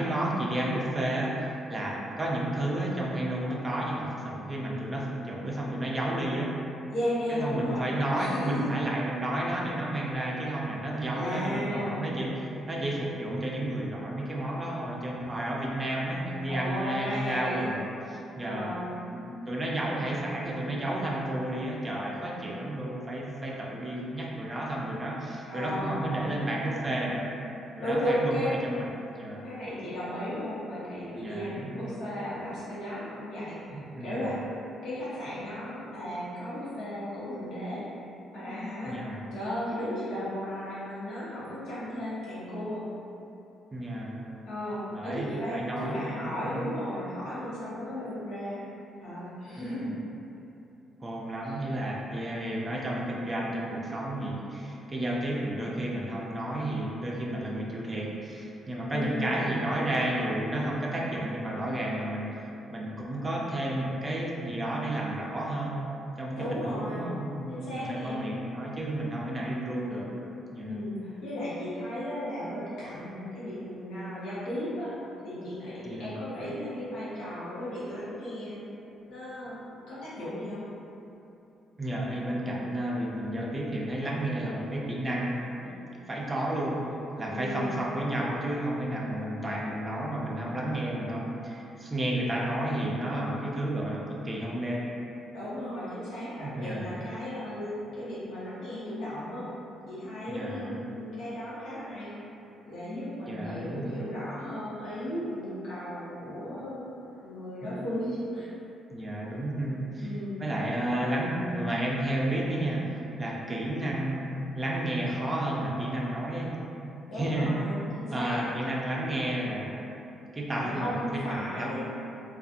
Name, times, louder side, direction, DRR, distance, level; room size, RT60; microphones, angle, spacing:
voice 1, 0.0-6.5 7.3-12.3 12.7-17.8 18.1-18.7 19.1-27.3 27.8-28.9 29.2-29.5 31.1-31.8 33.7-34.4 38.9-39.3 43.7-44.2 44.9-45.3 45.5-46.2 46.6-46.7 49.6-50.0 51.0-65.8 66.2-70.1 70.5-70.8 75.8-76.2 81.8-85.8 86.1-94.9 96.4-96.9 100.3-100.8 103.2-104.0 107.6-107.7 108.9-110.1 110.4-114.3 114.6-116.6 117.2-117.6 118.1-119.8 120.3-121.9, right 1 dB, 25° right, -3 dB, 0.4 m, -32 dB
voice 2, 6.9-7.9 8.1-8.6 11.1-12.1 16.5-17.8 18.4-19.0 25.5-26.3 27.8-28.6 29.4-34.4 34.8-37.8 38.3-39.0 39.3-42.8 44.5-48.6 49.0-49.9 51.4-51.5 58.9-59.4 66.3-67.1 67.5-68.2 70.6-74.9 75.2-78.7 79.1-79.6 79.9-80.7 87.3-87.7 95.3-99.5 99.9-102.4 102.7-106.9 107.2-108.5 110.0-110.4 117.1-118.4 120.5-121.9, equal, 85° left, -10 dB, 0.8 m, -35 dB
2.5 x 2.3 x 2.4 m, 2.8 s
cardioid pair, 90°, 0 cm